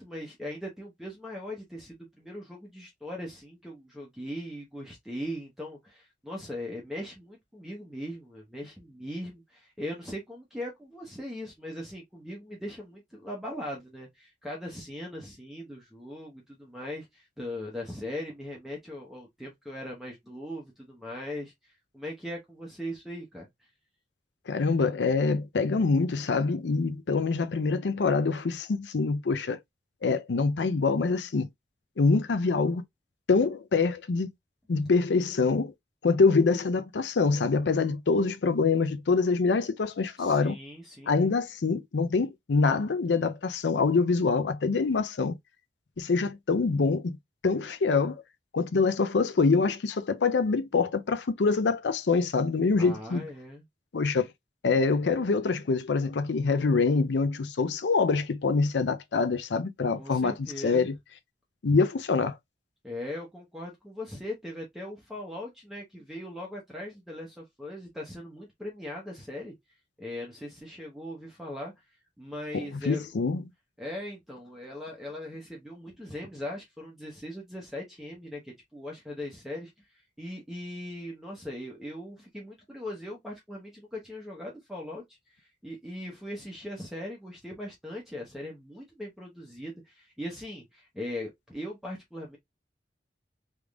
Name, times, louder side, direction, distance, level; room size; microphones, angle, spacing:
voice 1, 0.0-23.5 40.2-41.1 52.8-53.6 59.9-60.9 62.8-69.5 70.0-71.7 72.2-73.1 73.8-79.7 80.2-85.0 85.4-92.4, left 1 dB, ahead, 0.9 m, -39 dB
voice 2, 24.5-29.6 30.0-31.5 32.0-32.8 33.3-34.3 34.7-35.7 36.0-40.6 41.1-45.4 46.0-47.1 47.4-48.2 48.5-53.2 53.9-54.3 54.6-60.9 61.6-62.4 72.5-73.4, left 4 dB, 85° left, 0.5 m, -25 dB
3.5 x 3.1 x 2.3 m
head